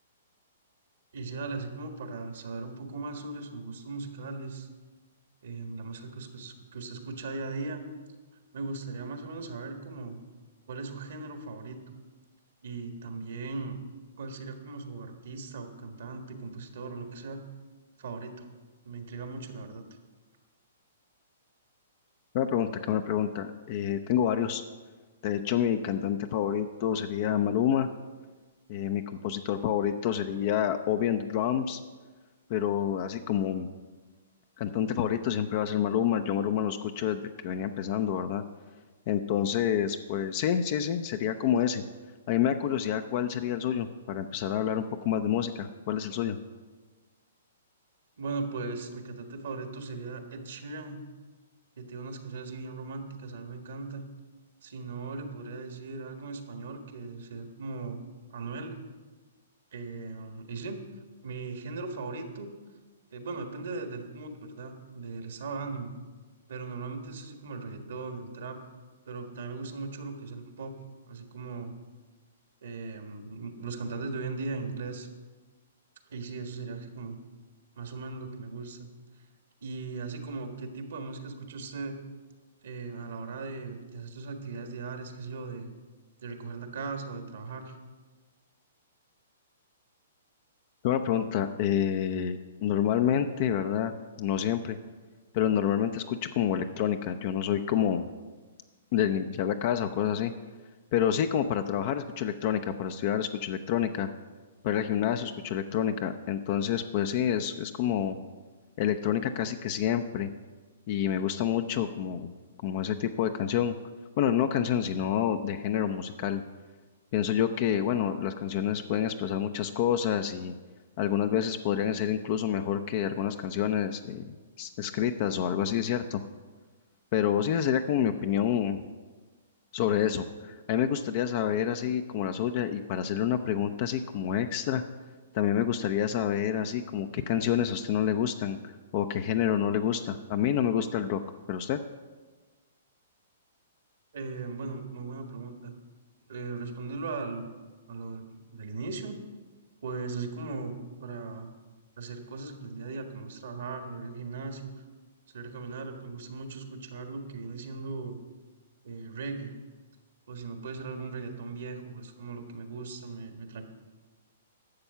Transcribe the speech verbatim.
Y sí, dale, así como para saber un poco más sobre sus gustos musicales, eh, la música que, escu- que usted escucha día a día, me gustaría más o menos saber como cuál es su género favorito y también cuál sería como su artista o cantante, compositor o lo que sea favorito. Me intriga mucho, la verdad. Una pregunta, qué buena pregunta. Eh, tengo varios. De hecho, mi cantante favorito sería Maluma. Eh, mi compositor favorito sería Obi and the Drums. Pero así como cantante favorito siempre va a ser Maluma. Yo Maluma lo escucho desde que venía empezando, ¿verdad? Entonces, pues sí, sí, sí, sería como ese. A mí me da curiosidad cuál sería el suyo, para empezar a hablar un poco más de música. ¿Cuál es el suyo? Bueno, pues mi cantante favorito sería Ed Sheeran, que tiene unas canciones así bien románticas, a mí me encantan. Si no, le podría decir algo en español que sería como Anuel. Eh, y sí, mi género favorito, eh, bueno, depende de- del mood, ¿verdad? Del estado de ánimo, pero normalmente es así como el reggaetón, el trap, pero también me gusta mucho lo que es el pop, así como eh, los cantantes de hoy en día en inglés. Y sí, eso sería así como más o menos lo que me gusta. Y así como, ¿qué tipo de música escucha usted eh, a la hora de, de hacer sus actividades diarias, qué sé yo, de, de recoger la casa o de trabajar? Una pregunta, eh, normalmente, ¿verdad? No siempre, pero normalmente escucho como electrónica. Yo no soy como de limpiar la casa o cosas así, pero sí, como para trabajar escucho electrónica, para estudiar escucho electrónica, para ir al gimnasio escucho electrónica. Entonces, pues sí, es, es como electrónica casi que siempre y me gusta mucho como, como ese tipo de canción. Bueno, no canción, sino de género musical. Pienso yo que, bueno, las canciones pueden expresar muchas cosas y algunas veces podrían ser incluso mejor que algunas canciones eh, es- escritas o algo así, ¿cierto? Pero sí, esa sería como mi opinión sobre eso. A mí me gustaría saber así como la suya y para hacerle una pregunta así como extra, también me gustaría saber así como qué canciones a usted no le gustan o qué género no le gusta. A mí no me gusta el rock, pero usted. Eh, bueno, muy buena pregunta. Eh, respondiendo al, a lo del, del inicio, pues así como para hacer cosas como el día a día, como es trabajar, ir al gimnasio, salir a caminar, me gusta mucho escuchar lo que viene siendo eh, reggae, o si no puede ser algún reggaetón viejo, es como lo que me gusta, me, me trae.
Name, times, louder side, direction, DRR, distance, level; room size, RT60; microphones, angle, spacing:
voice 1, 1.1-4.7 5.4-7.8 8.5-10.2 10.7-11.9 12.6-13.8 14.2-17.4 18.0-18.4 18.8-19.8 48.2-51.0 51.8-54.0 54.6-58.0 58.3-58.8 59.7-60.8 61.2-62.5 63.1-65.9 66.5-68.6 69.0-71.7 72.6-75.1 76.1-77.2 77.7-78.9 79.6-82.0 82.6-85.7 86.2-87.7 144.1-145.7 146.3-147.5 147.9-149.2 149.8-151.5 152.0-154.7 155.3-158.2 158.8-159.5 160.3-163.7, right 3 dB, 70° right, 5 dB, 1.5 m, -38 dB
voice 2, 22.3-24.6 25.2-27.9 28.7-31.8 32.5-33.7 34.6-38.4 39.1-41.8 42.3-46.4 90.8-94.8 95.3-98.1 98.9-100.3 100.9-104.1 104.6-108.2 108.8-110.3 110.9-112.3 112.6-113.8 114.2-116.4 117.1-120.5 121.0-126.2 127.1-128.8 129.7-134.8 135.3-141.2 141.5-141.8, left 9 dB, 45° left, 8 dB, 0.5 m, -28 dB
11.5 x 7.0 x 5.6 m, 1.3 s
hypercardioid pair, 130°, 0 cm